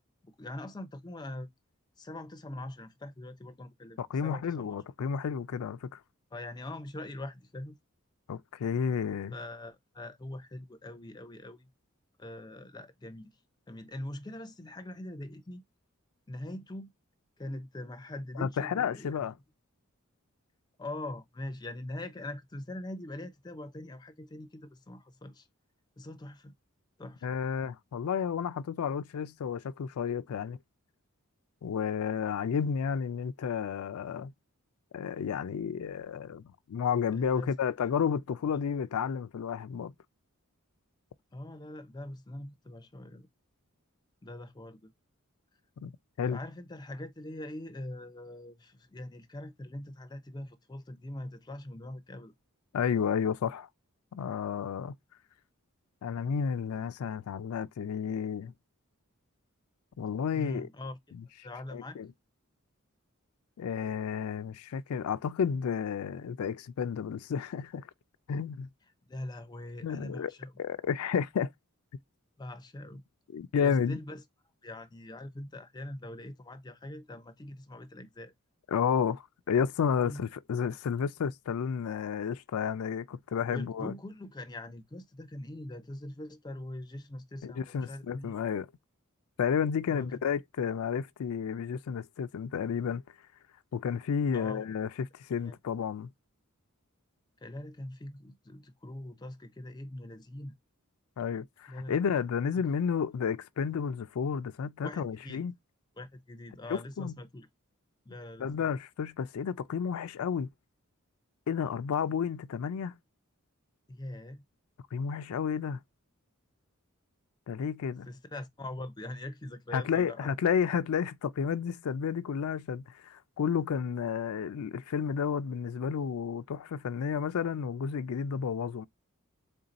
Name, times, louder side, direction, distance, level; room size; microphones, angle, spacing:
voice 1, 0.2-1.5 2.0-4.8 6.3-7.8 9.3-11.7 12.2-13.4 13.7-15.6 16.3-16.9 17.4-19.3 20.8-25.5 26.0-26.5 27.0-27.3 37.1-37.5 37.8-37.9 41.3-43.3 44.2-44.9 46.3-52.3 60.3-61.0 61.4-62.0 69.1-70.5 72.4-73.0 73.6-74.2 74.6-78.3 80.0-80.2 83.5-88.3 89.9-90.2 94.3-94.7 95.4-95.6 97.4-100.5 101.7-102.0 102.5-102.6 104.8-105.4 106.0-107.5 108.1-108.7 113.9-114.4 118.1-120.3, left 1 dB, 20° left, 0.4 m, -42 dB
voice 2, 4.0-6.0 8.3-9.3 18.4-19.3 27.2-30.6 31.6-34.3 34.9-36.4 36.7-39.9 45.8-45.9 46.2-46.4 52.7-53.7 54.1-54.9 56.0-58.5 60.0-60.7 61.2-61.3 61.7-62.1 63.6-67.9 68.3-68.7 69.8-70.3 70.6-71.5 73.3-74.0 78.7-83.9 87.4-88.7 89.4-93.0 93.7-96.1 101.2-105.5 106.7-107.1 108.4-110.5 111.5-112.9 114.9-115.8 117.5-118.1 119.7-128.9, left 7 dB, 80° left, 0.4 m, -31 dB
3.6 x 2.5 x 4.0 m
head